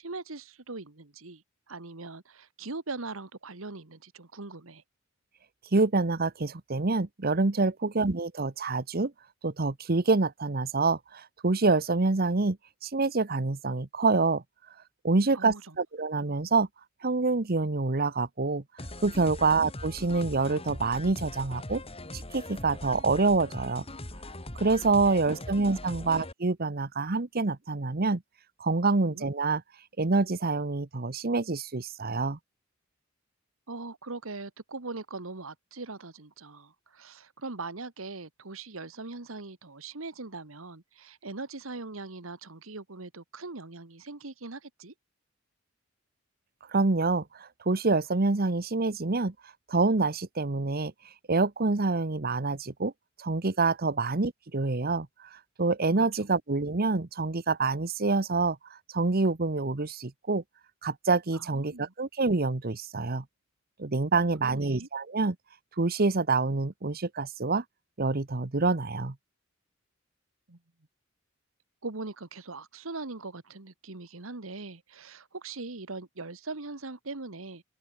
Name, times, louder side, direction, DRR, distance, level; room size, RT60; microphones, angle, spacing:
voice 1, 0.0-4.8 7.9-8.1 15.3-15.8 19.4-19.7 25.3-25.7 26.1-26.2 29.1-29.3 33.7-44.9 55.9-56.3 61.3-61.9 64.4-64.9 70.5-70.6 71.8-77.6, right 3 dB, 85° right, 1.8 m, -41 dB
voice 2, 5.7-9.1 9.4-12.6 12.8-14.4 15.0-16.7 17.0-18.6 19.0-21.8 22.1-23.8 24.5-28.2 28.6-29.6 30.0-32.4 46.7-49.3 49.7-50.9 51.3-52.9 53.2-60.4 60.8-63.2 63.8-65.3 65.8-67.6 68.0-69.1, right 3 dB, 50° right, 1.0 m, -26 dB
sound 1, 18.8-26.3, left 1 dB, 30° left, 4.0 m, -41 dB
open air
head